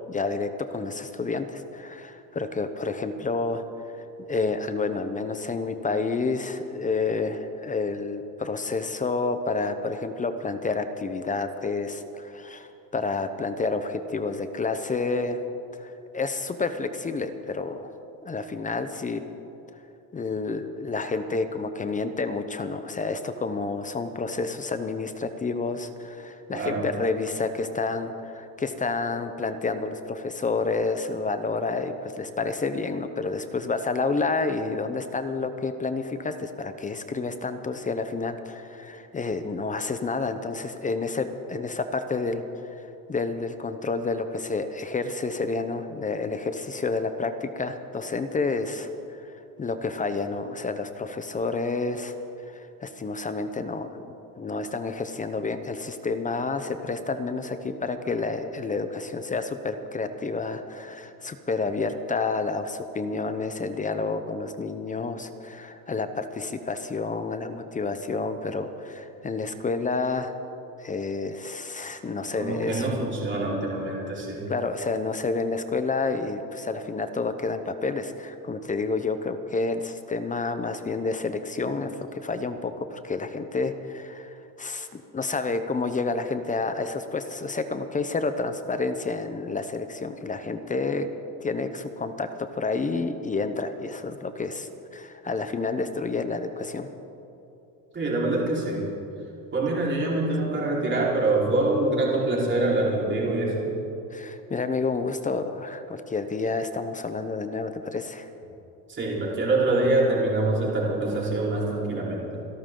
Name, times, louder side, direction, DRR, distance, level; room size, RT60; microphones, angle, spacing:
voice 1, 0.1-3.6 3.9-15.4 15.7-17.9 18.2-19.2 20.1-52.1 52.5-70.4 70.8-72.9 74.5-91.1 91.4-96.9 104.1-108.3, left 3 dB, 20° left, 9 dB, 0.7 m, -29 dB
voice 2, 26.5-26.8 72.4-74.5 97.9-98.9 99.5-103.7 108.9-112.3, right 2 dB, 30° right, -5 dB, 4.3 m, -25 dB
27.5 x 12.0 x 3.8 m, 2.9 s
cardioid pair, 135°, 41 cm